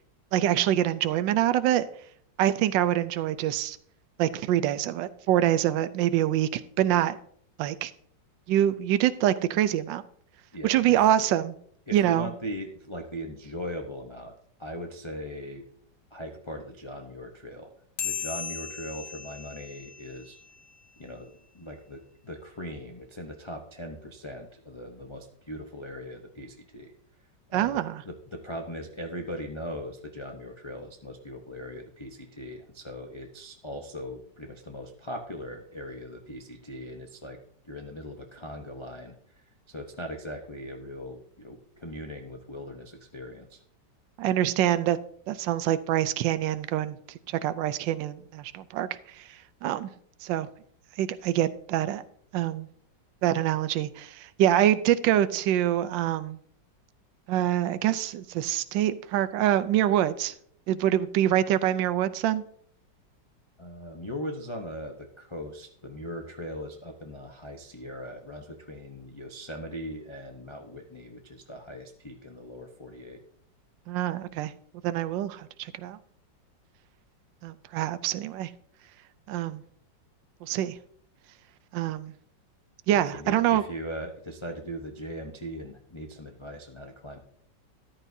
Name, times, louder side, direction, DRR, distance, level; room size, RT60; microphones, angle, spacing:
voice 1, 0.3-1.8 2.4-3.8 4.2-7.2 7.6-7.9 8.5-10.0 10.6-11.5 11.9-12.3 27.5-28.0 44.2-45.0 45.3-47.0 47.3-49.9 50.2-50.5 51.0-52.0 52.3-52.7 53.2-56.4 57.3-60.3 60.7-62.4 73.9-74.5 74.8-76.0 77.4-78.5 79.3-79.6 80.4-80.8 81.7-82.1 82.9-83.6, right 12 dB, 85° right, 12 dB, 1.3 m, -25 dB
voice 2, 10.5-11.3 11.9-14.3 14.6-15.7 16.1-17.7 18.0-20.4 21.0-26.9 27.5-37.4 37.6-43.6 63.6-73.2 82.9-87.2, equal, 30° left, 2 dB, 0.5 m, -39 dB
sound 1, 18.0-20.8, left 7 dB, 55° left, 1.8 m, -37 dB
13.5 x 11.0 x 2.7 m, 0.63 s
omnidirectional pair, 2.0 m